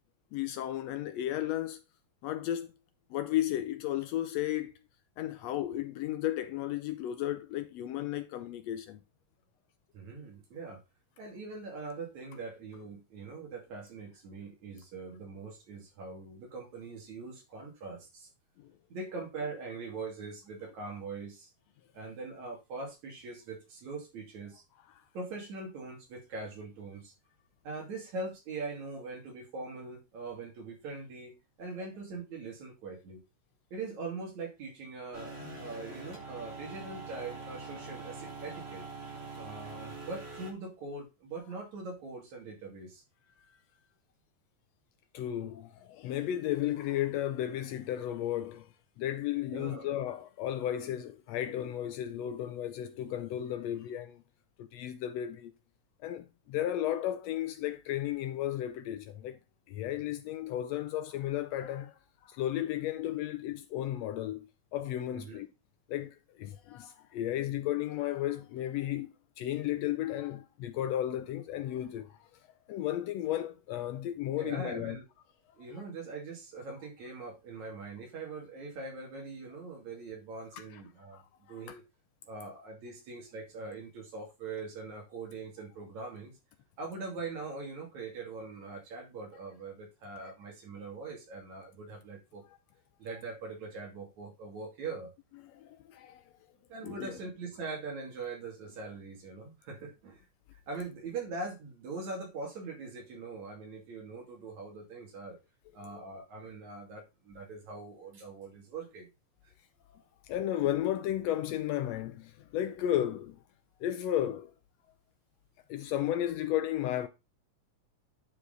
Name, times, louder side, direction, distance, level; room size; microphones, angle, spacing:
voice 1, 0.3-1.8 2.2-2.7 3.1-4.7 5.2-9.0 18.6-18.7 35.4-35.6 45.1-48.7 49.0-54.2 54.6-55.5 56.0-59.4 59.7-61.9 62.2-64.5 64.7-65.5 65.9-72.3 72.7-75.0 80.5-80.6 81.1-81.2 81.5-81.6 95.5-96.2 96.8-97.2 105.9-106.0 109.9-113.4 113.8-114.5 115.7-117.1, left 12 dB, 75° left, 1.6 m, -34 dB
voice 2, 9.9-10.8 11.2-18.3 18.9-21.5 21.9-24.6 25.1-27.1 27.6-33.2 33.7-38.9 39.4-43.0 49.5-49.9 65.1-65.4 74.4-75.0 75.6-81.2 81.5-81.8 82.3-86.3 86.8-92.4 93.0-95.1 96.7-100.2 100.7-105.4 105.7-109.1 109.4-109.5, right 3 dB, 70° right, 3.8 m, -42 dB
sound 1, 35.1-40.5, right 4 dB, 25° right, 1.6 m, -44 dB
9.8 x 4.8 x 3.8 m
omnidirectional pair, 3.4 m